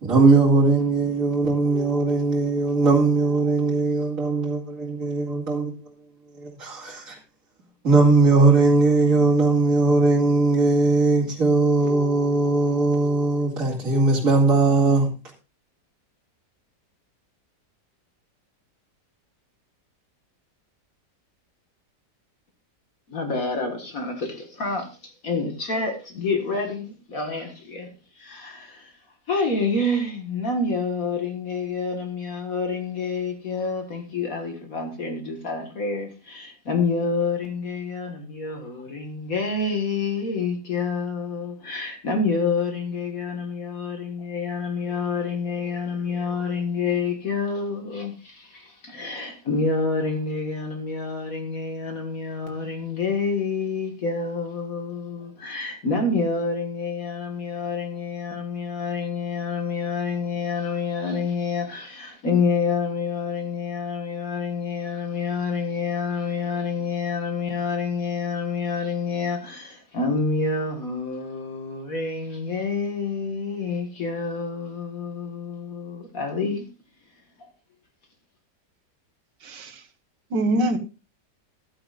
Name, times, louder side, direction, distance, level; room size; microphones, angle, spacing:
voice 1, 0.0-5.7 6.3-7.2 7.8-15.1, right 3 dB, 50° right, 2.8 m, -19 dB
voice 2, 23.1-28.9 29.3-76.7 77.4-77.5, left 4 dB, 55° left, 2.1 m, -28 dB
voice 3, 79.4-79.9 80.3-80.8, right 1 dB, 85° right, 2.1 m, -24 dB
14.5 x 12.0 x 2.4 m
omnidirectional pair, 1.8 m